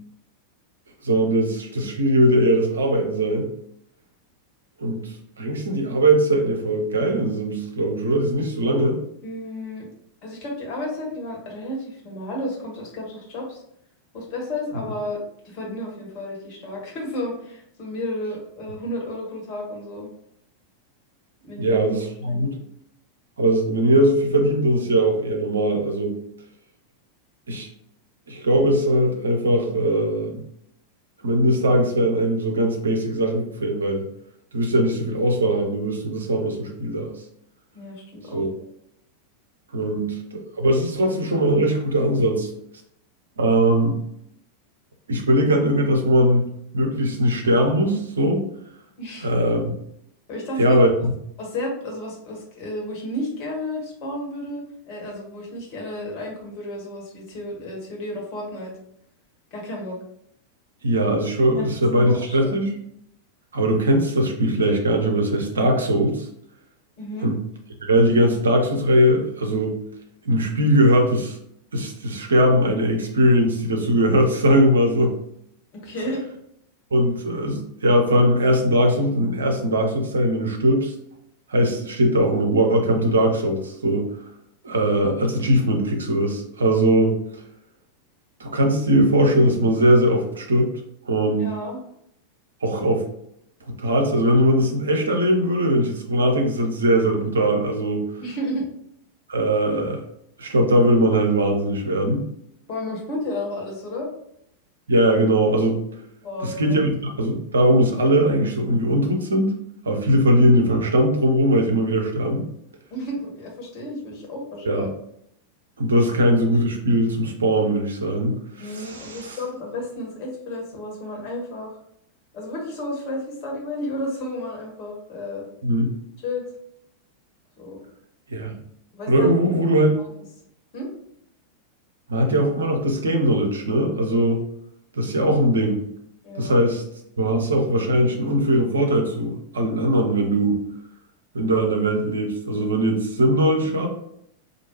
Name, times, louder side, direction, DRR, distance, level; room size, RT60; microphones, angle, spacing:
voice 1, 1.0-3.5 4.8-9.0 21.6-22.6 23.4-26.1 27.5-27.7 28.3-30.4 31.2-34.0 34.5-37.1 38.3-38.5 39.7-42.5 43.4-44.0 45.1-46.4 46.7-48.5 49.2-49.8 50.6-51.1 60.8-62.7 63.5-66.3 67.2-67.4 67.8-69.8 70.2-71.4 71.7-75.1 76.9-80.9 81.5-84.1 84.6-87.2 88.4-90.7 91.0-91.5 92.6-93.0 93.8-98.1 99.3-100.0 100.4-102.3 104.9-105.8 106.4-109.5 109.8-112.5 114.6-114.9 115.8-119.4 125.6-125.9 128.3-128.5 129.1-129.9 132.1-134.4 135.0-135.8 136.4-136.8 137.2-140.6 141.3-143.9, right 1 dB, 70° right, 3 dB, 0.7 m, -20 dB
voice 2, 9.2-9.9 10.2-13.6 14.1-20.1 21.4-21.8 22.3-22.5 37.7-38.4 39.8-40.0 49.0-49.3 50.3-50.8 51.4-58.7 59.5-60.0 61.6-62.6 67.0-67.3 75.7-76.2 91.4-91.8 98.2-98.7 102.7-104.1 106.2-106.8 112.9-114.9 118.6-121.8 122.3-125.4 126.2-126.4 127.6-127.8 128.9-129.4 130.7-130.9 136.2-136.6, left 1 dB, 40° left, -2 dB, 1.4 m, -32 dB
4.4 x 2.6 x 3.0 m, 0.73 s
figure-of-eight pair, 90°, 0 cm